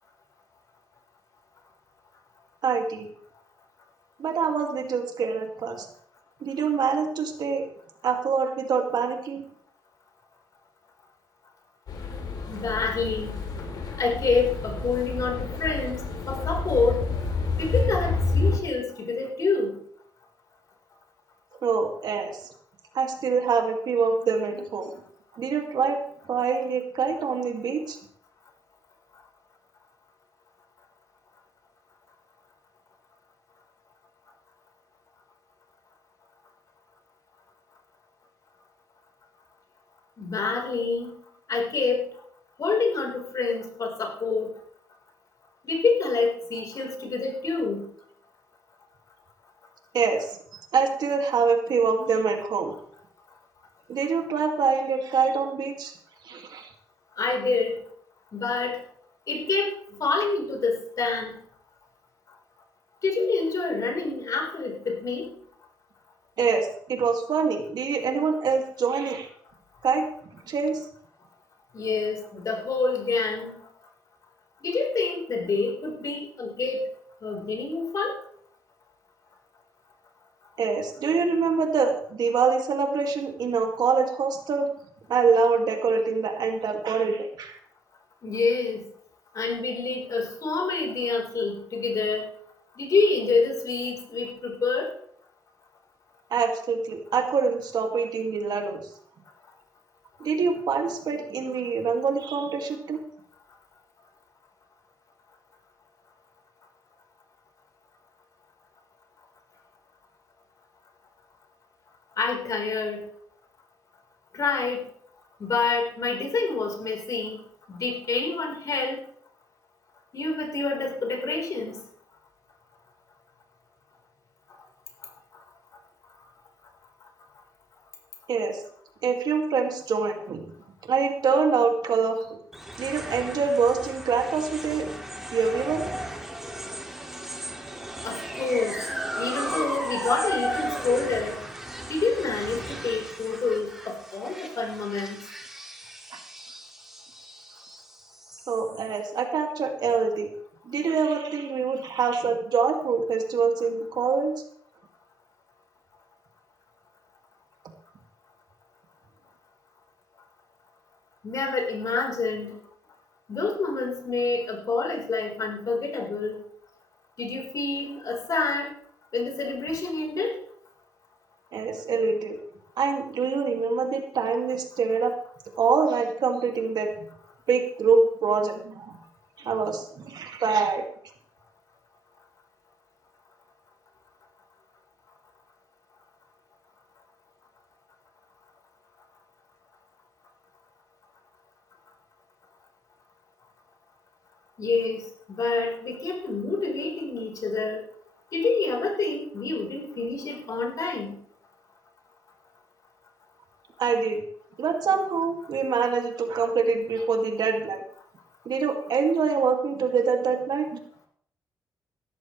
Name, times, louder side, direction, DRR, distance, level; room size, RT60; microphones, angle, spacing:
voice 1, 2.6-3.1 4.2-5.9 6.4-7.7 8.0-9.4 21.6-22.4 22.9-24.9 25.3-26.0 26.3-28.0 49.9-52.7 53.9-55.9 56.2-56.7 66.4-69.3 69.8-70.0 70.5-70.8 80.6-84.7 85.1-87.6 96.3-98.8 100.2-103.0 128.3-128.6 129.0-130.4 130.9-132.2 132.8-134.9 135.3-135.8 146.1-146.2 148.5-150.3 150.7-154.3 171.5-172.4 172.8-175.1 175.6-176.9 177.5-178.9 179.4-180.8 203.8-204.2 204.6-207.8 208.5-210.7, right 5 dB, 70° right, 4 dB, 2.3 m, -25 dB
sound 1, 11.9-18.6, left 4 dB, 65° left, 3.5 m, -29 dB
voice 2, 12.5-13.4 14.0-17.0 17.6-19.7 40.2-41.1 41.5-42.1 42.6-44.5 45.6-47.8 57.2-57.8 58.3-58.8 59.3-59.7 60.0-61.3 63.0-65.3 71.7-73.5 74.6-76.8 77.2-78.1 88.2-88.8 89.3-92.3 92.8-94.9 112.2-113.0 114.3-114.8 115.4-117.4 117.7-119.0 120.1-121.8 138.0-138.9 139.2-141.4 141.9-145.2 161.2-162.5 163.3-166.4 167.2-168.7 169.1-170.4 194.6-195.0 195.3-197.8 198.3-201.1, left 4 dB, 50° left, 1 dB, 4.3 m, -27 dB
sound 2, 132.5-149.0, right 1 dB, 5° right, 2.2 m, -36 dB
16.5 x 13.5 x 3.3 m, 0.62 s
cardioid pair, 120°, 7 cm